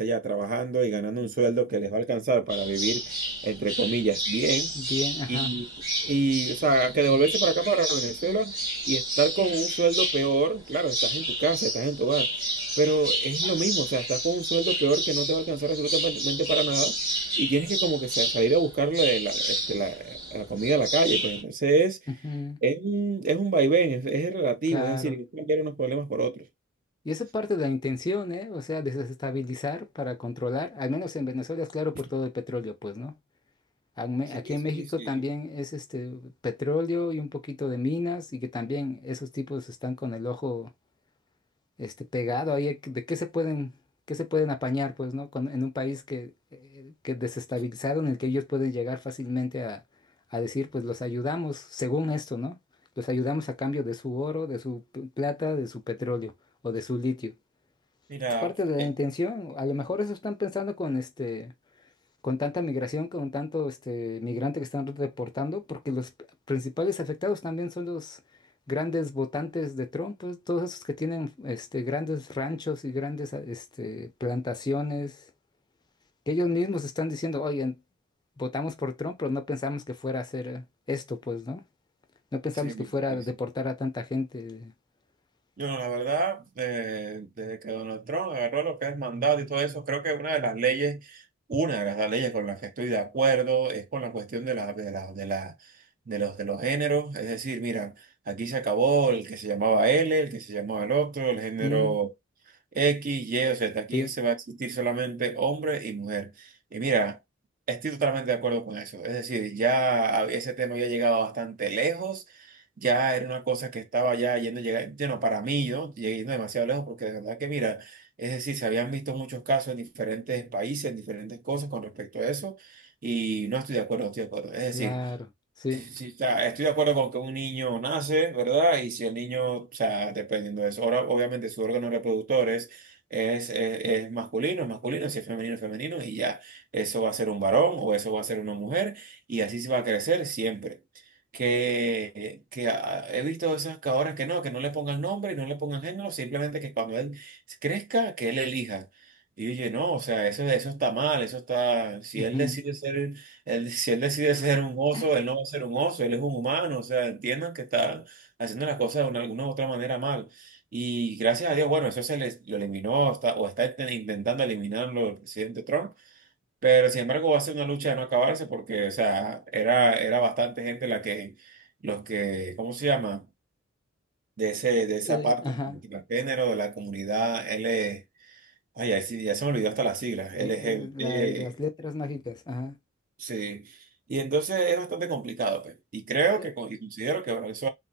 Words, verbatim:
allá trabajando y ganando un sueldo que les va a alcanzar para vivir, entre comillas, bien. Bien, ajá. Y, y, o sea, que devolverse para acá, para Venezuela, y estar con un sueldo peor. Claro, estás en tu casa, estás en tu hogar, pero es lo mismo, o sea, estás con un sueldo peor que no te va a alcanzar absolutamente para nada, y tienes que como que salir a buscarle la, este, la, la comida a la calle, pues entonces uh-huh. es, un, es un vaivén, es, es relativo, claro. Es decir, cambiar unos problemas por otros. Y esa es parte de la intención, ¿eh? O sea, desestabilizar para controlar, al menos en Venezuela es claro por todo el petróleo, pues, ¿no? Aquí en sí, México sí. también es este petróleo y un poquito de minas, y que también esos tipos están con el ojo este pegado ahí de qué se pueden qué se pueden apañar, pues, ¿no? Con, en un país que, que desestabilizaron, en el que ellos pueden llegar fácilmente a, a decir, pues los ayudamos según esto, ¿no? Los ayudamos a cambio de su oro, de su plata, de su petróleo o de su litio. Mira, es parte de la eh, intención. A lo mejor eso están pensando con este con tanta migración, con tanto este migrante que están deportando, porque los principales afectados también son los grandes votantes de Trump, pues, todos esos que tienen este grandes ranchos y grandes este plantaciones, que ellos mismos están diciendo, oye, votamos por Trump, pero no pensamos que fuera a hacer esto, pues, ¿no? No pensamos sí, que fuera a deportar a tanta gente. Yo, no, la verdad, eh, desde que Donald Trump agarró lo que es mandato y todo eso, creo que una de las leyes, una de las leyes con las que estoy de acuerdo es con la cuestión de, la, de, la, de, la, de, los, de los géneros. Es decir, mira, aquí se acabó el que se llamaba L, el que se llamaba el otro, el género mm. X, Y, o sea, aquí se va a existir solamente hombre y mujer. Y mira, estoy totalmente de acuerdo con eso. Es decir, ya ese tema ya ha llegado bastante lejos. Ya era una cosa que estaba ya yendo, yendo para mí, ¿no? Yendo demasiado lejos, porque de verdad que, mira, es decir, se habían visto muchos casos en diferentes países, en diferentes cosas con respecto a eso, y no estoy de acuerdo, no estoy de acuerdo. Es decir, claro, sí. Sí, estoy de acuerdo con que un niño nace, ¿verdad? Y si el niño, o sea, dependiendo de eso, ahora, obviamente su órgano reproductor es, es, es, es masculino, es masculino, si es femenino, es femenino, y ya, eso va a ser un varón o eso va a ser una mujer, y así se va a crecer siempre. Que, que ah, he visto esas que ahora que no, que no le pongan nombre y no le pongan género, simplemente que cuando él crezca, que él elija. Y dije, no, o sea, eso, eso está mal, eso está, si él Uh-huh. decide ser, él, si él decide ser un oso, él no va a ser un oso, él es un humano, o sea, entiendan que está haciendo las cosas de una, alguna u otra manera mal. Y gracias a Dios, bueno, eso se les, lo eliminó, está, o está intentando eliminarlo el presidente Trump. Pero sin embargo va a ser una lucha de no acabarse porque, o sea, era, era bastante gente la que, los que, ¿cómo se llama? De ese, de esa Sí, parte, ajá. del género, de la comunidad L, ay, ay, sí, ya se me olvidó hasta las siglas, La- Las L G B T, letras mágicas, ajá. sí. Y entonces es bastante complicado, pues. Y creo que, con- y considero que eso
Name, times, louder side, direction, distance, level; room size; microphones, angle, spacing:
voice 1, 0.0-3.1 3.4-4.7 5.3-5.7 6.0-8.5 8.8-12.3 12.8-16.9 17.4-22.0 22.6-26.4 34.5-35.1 58.1-58.5 58.8-58.9 82.6-83.2 85.6-91.0 91.5-95.5 96.1-97.9 98.3-102.1 102.7-106.3 106.7-107.2 107.7-112.2 112.8-122.6 123.0-125.0 125.7-132.8 133.1-140.8 141.3-148.9 149.4-158.0 158.4-160.3 160.7-165.9 166.6-171.3 171.8-173.2 174.4-175.4 175.9-178.0 178.8-181.5 183.2-183.6 184.1-187.7, right 4 dB, 45° right, 0.5 m, -27 dB
sound 1, 2.5-21.4, right 1 dB, 20° right, 1.3 m, -30 dB
voice 2, 4.7-5.5 22.2-22.6 24.7-25.2 27.0-33.1 34.0-40.7 41.8-43.7 44.1-49.8 50.3-52.6 53.0-56.3 56.6-57.3 58.4-61.5 62.2-66.1 66.5-68.2 68.7-75.2 76.3-77.8 78.4-81.6 82.3-84.7 101.6-102.0 103.9-104.1 124.7-125.3 125.6-125.8 152.1-152.6 154.9-155.1 175.1-175.8 180.3-182.8 186.4-186.5, left 3 dB, 20° left, 0.4 m, -31 dB
3.2 x 2.2 x 2.6 m
head